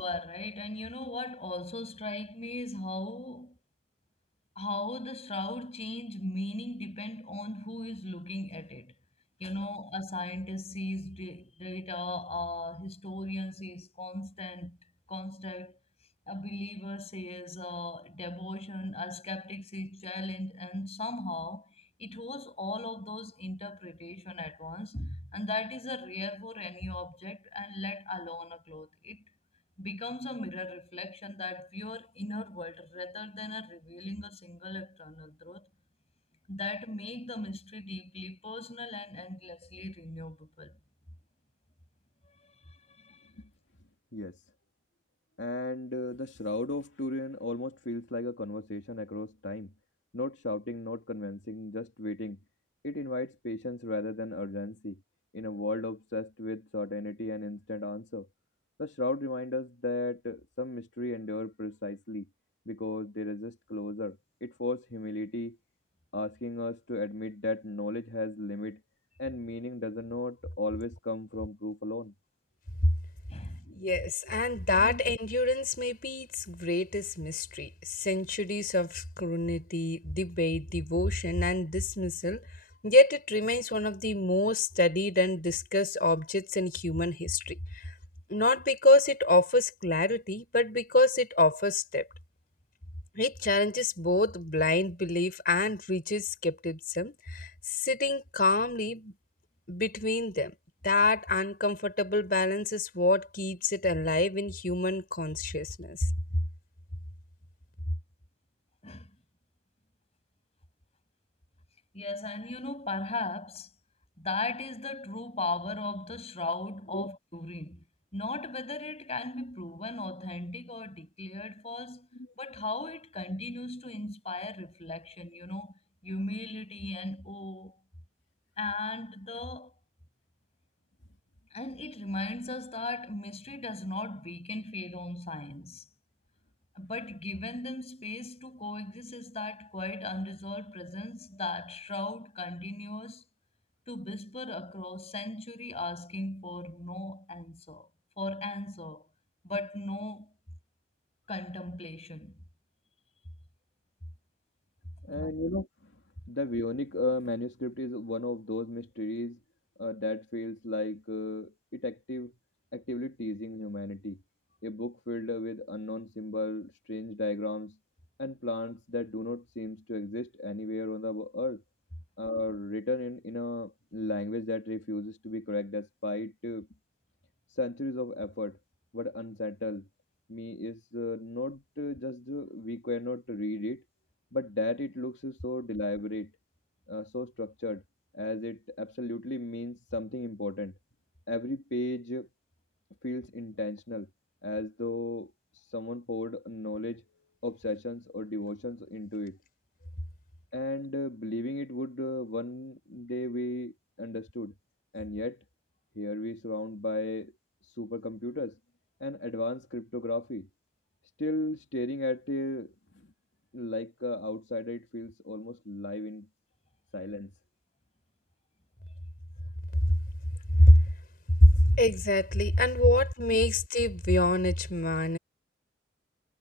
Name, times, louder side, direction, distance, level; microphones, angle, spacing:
voice 1, 0.0-3.6 4.6-8.9 9.4-14.8 15.1-15.8 16.3-21.7 22.0-29.2 29.8-35.7 36.5-40.7 42.7-43.3 73.3-73.6 108.8-109.1 111.9-113.7 114.2-117.8 118.1-122.1 122.4-125.7 126.0-127.8 128.6-129.7 131.5-135.8 136.8-143.2 143.9-147.9 148.2-149.1 149.4-150.3 151.3-152.4 155.1-155.3, left 2 dB, 35° left, 7.7 m, -38 dB
voice 2, 45.4-49.7 50.1-52.4 52.8-55.0 55.3-58.3 58.8-62.3 62.7-65.6 66.1-68.8 69.2-72.1 73.7-73.8 74.2-74.4 74.8-75.0 116.9-117.1 155.0-155.9 156.3-159.4 159.8-162.3 162.7-164.2 164.6-167.7 168.2-171.6 172.2-176.7 177.5-178.6 178.9-179.8 180.3-183.8 184.3-186.3 186.9-187.8 188.1-190.7 191.3-192.3 193.0-194.1 194.4-195.3 195.7-199.4 200.5-204.5 204.9-205.4 205.9-207.3 207.8-208.6 209.0-210.5 211.2-213.1 213.5-216.3 216.9-217.3, left 2 dB, 80° left, 2.8 m, -35 dB
voice 3, 73.7-82.5 82.8-87.9 88.3-92.1 93.1-99.1 99.7-100.5 100.8-106.1 220.6-220.8 221.4-225.2, left 2 dB, 50° left, 5.5 m, -26 dB
head